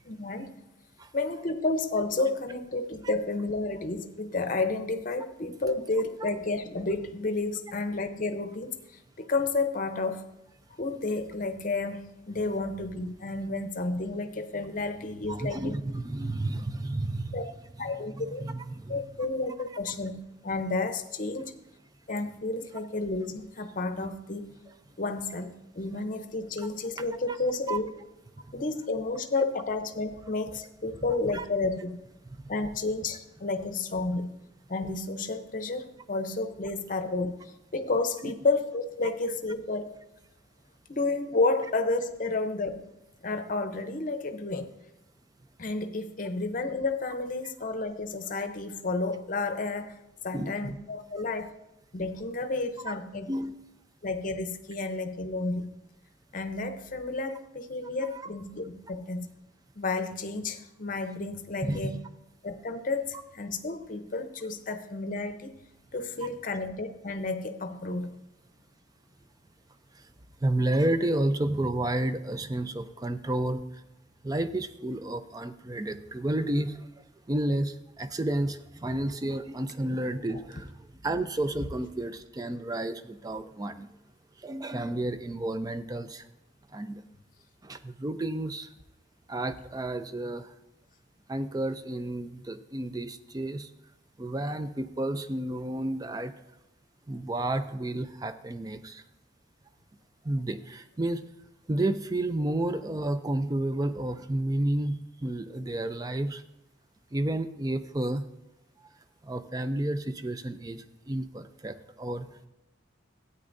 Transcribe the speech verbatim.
And many people also connected to their familiarities with their identify people they like a habit, beliefs and like a routines becomes a part of who they like a they want to be. And when something like a familiarity is like a identity, they feel like a question and as change can feels like a losing a part of the oneself. Even if the change is like a positive, this emotional attachment makes people like a resist and change like a strongly. And the social pressure also plays a role because people feel like a safer doing what others around them are already like a doing. And if everyone in the families or like a society follow or a certain way of the life, breaking away from it like a risky and like a lonely. And that familiar behavior brings the acceptance, while change might brings like a acceptance, and so people choose a familiarity to feel connected and like a approved. Familiarity also provides a sense of control. Life is full of unpredictabilities, illness, accidents, financial uncertainties, and social conflicts can rise without warning. Familiar environmentals and routines act as uh, anchors in the in this chase when people know that what will happen next. They means they feel more uh, comfortable of meaning their lives, even if uh, a familiar situation is imperfect or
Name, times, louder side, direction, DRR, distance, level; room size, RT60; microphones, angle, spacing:
voice 1, 0.1-0.6 1.1-8.7 9.2-10.3 10.8-15.7 17.3-17.4 17.8-18.4 18.9-21.5 22.1-24.5 25.0-27.9 28.5-32.0 32.5-34.4 34.7-37.4 37.7-39.9 40.9-42.9 43.2-44.7 45.6-50.0 50.2-51.5 51.9-53.3 54.0-55.7 56.3-59.3 59.8-62.0 62.4-65.5 65.9-68.2, left 3 dB, 40° left, 8 dB, 0.7 m, -31 dB
voice 2, 15.3-17.5 17.8-19.0 26.6-26.7 27.3-27.4 27.7-27.8 31.1-31.4 32.2-32.5 38.2-38.3 50.3-50.8 52.8-53.0 53.3-53.6 58.1-58.3 61.6-61.9 66.2-66.3 69.9-70.1 70.4-73.8 74.2-76.9 77.3-83.9 84.4-86.3 86.7-87.0 87.6-88.7 89.3-90.5 91.3-93.7 94.2-96.3 97.1-99.0 100.2-101.2 101.7-106.4 107.1-108.2 108.8-108.9 109.2-112.5, right 1 dB, 20° right, 11 dB, 0.4 m, -31 dB
13.5 x 8.8 x 2.6 m, 0.89 s
head